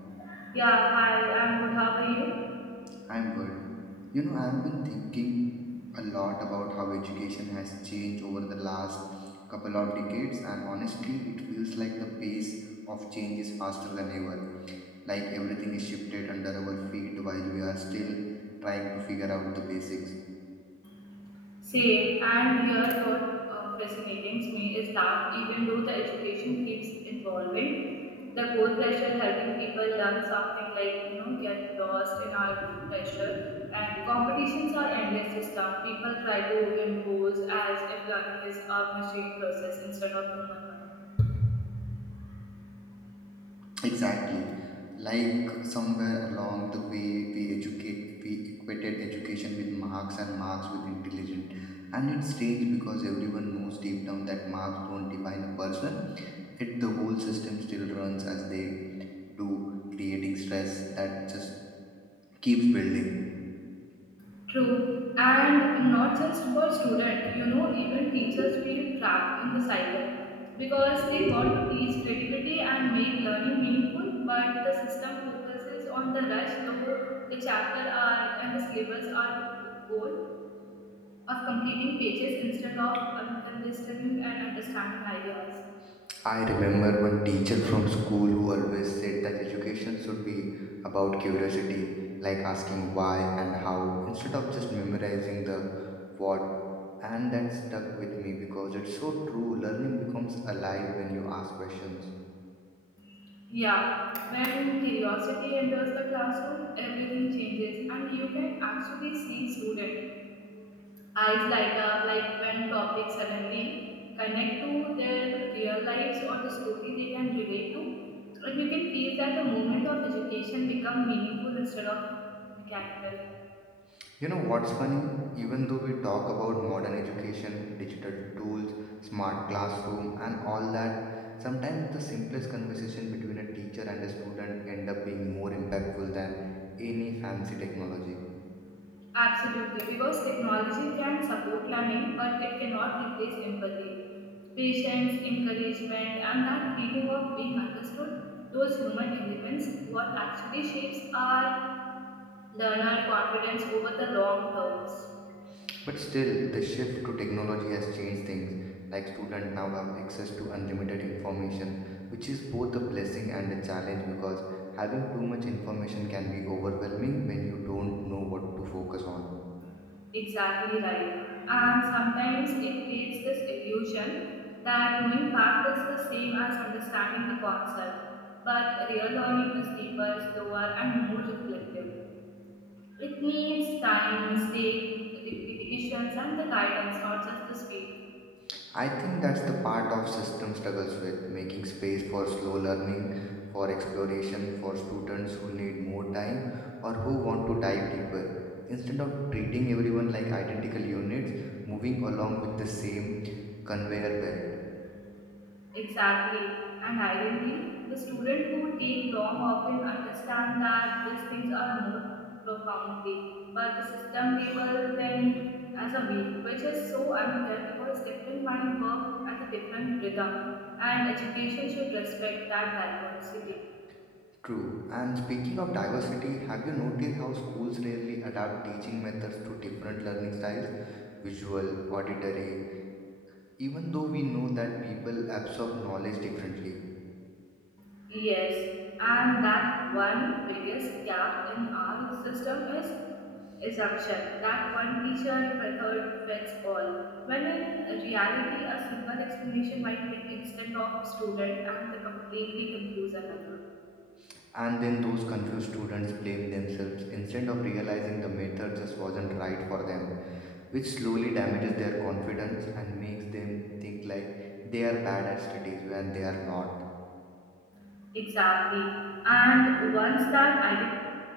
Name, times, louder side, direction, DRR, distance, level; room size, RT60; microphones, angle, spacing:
voice 1, 0.1-3.1 3.9-4.1 5.8-6.0 20.8-33.4 33.7-43.8 64.2-70.3 70.6-79.6 79.9-80.2 81.3-85.5 103.0-110.0 110.9-113.9 114.2-117.9 118.3-122.1 122.5-123.2 138.5-143.9 144.3-155.7 169.6-178.0 178.4-181.9 182.9-188.0 204.8-212.0 212.4-223.5 237.8-253.6 267.7-270.9, equal, 15° left, -3 dB, 0.8 m, -30 dB
voice 2, 3.1-3.5 4.1-5.4 5.9-12.5 12.9-14.4 14.7-14.8 15.0-18.2 18.6-20.1 32.6-34.0 43.8-44.7 45.0-48.4 48.7-58.7 59.3-59.6 59.9-61.5 62.4-63.1 68.3-68.6 71.0-71.6 72.0-72.1 75.7-76.0 85.8-85.9 86.2-91.9 92.2-95.9 96.2-96.4 97.0-102.1 122.8-122.9 124.0-136.5 136.8-138.2 155.5-169.3 185.3-185.4 188.5-198.3 198.7-204.4 224.4-232.6 233.6-236.8 254.2-266.7, equal, 5° right, -2 dB, 1.0 m, -32 dB
9.4 x 4.8 x 7.0 m, 2.4 s
head